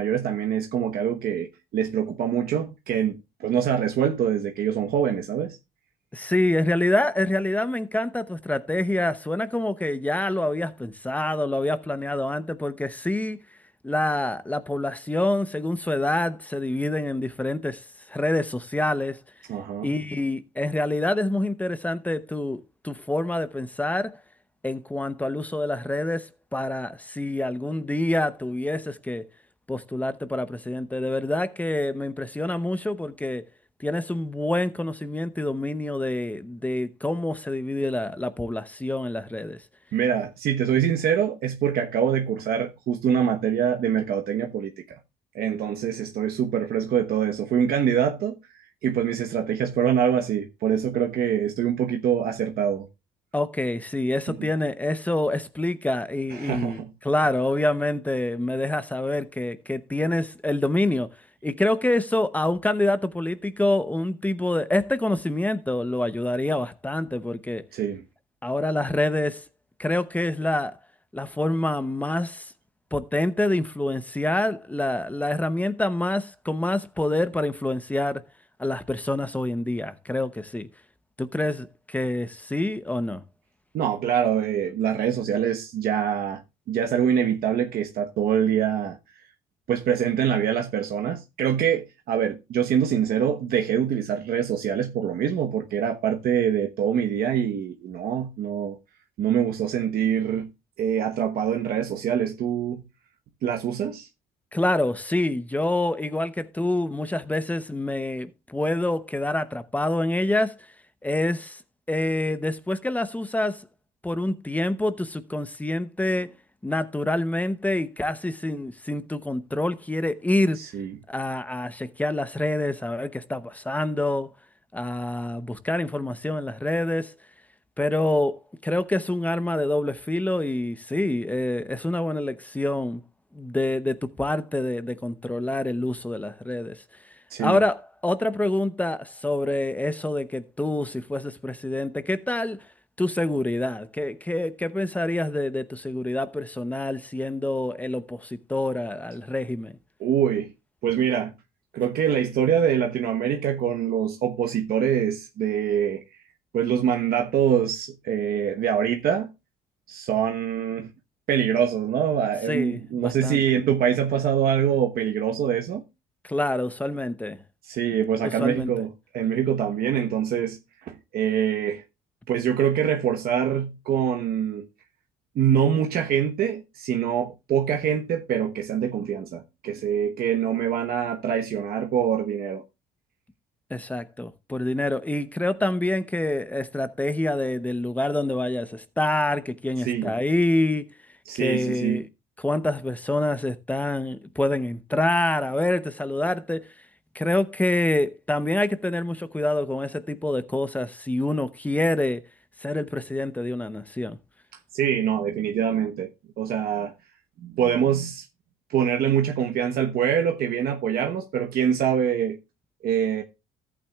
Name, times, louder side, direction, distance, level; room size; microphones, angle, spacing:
voice 1, 0.0-5.6 19.5-19.9 39.9-44.7 45.3-48.4 48.8-52.9 54.3-54.5 56.3-56.9 67.7-68.0 83.7-86.4 86.7-89.0 89.7-98.8 99.2-100.5 100.8-102.8 103.4-104.1 120.6-120.9 137.3-137.6 150.0-150.5 150.8-151.3 151.7-156.0 156.5-159.3 159.9-160.9 161.3-165.8 167.6-171.8 172.3-174.7 175.3-182.6 189.8-190.2 191.3-192.0 204.7-206.1 206.4-206.9 207.4-208.2 208.7-212.4 212.8-213.2, right 9 dB, 65° right, 1.1 m, -24 dB
voice 2, 6.1-13.4 13.8-19.2 19.8-24.2 24.6-29.3 29.7-33.4 33.8-39.6 53.3-61.1 61.4-67.6 68.4-69.4 69.8-70.8 71.1-72.5 72.9-78.2 78.6-80.7 81.2-83.2 104.5-110.5 111.0-111.6 111.9-113.7 114.0-116.3 116.6-120.6 121.1-124.3 124.7-127.1 127.8-133.0 133.3-136.8 137.4-142.6 143.0-149.8 162.5-163.4 166.2-167.4 168.2-168.7 183.7-190.9 191.3-192.1 192.4-196.7 197.1-202.2 202.6-204.2, left 1 dB, 10° left, 0.8 m, -26 dB
14.0 x 8.7 x 2.3 m
cardioid pair, 110°, 17 cm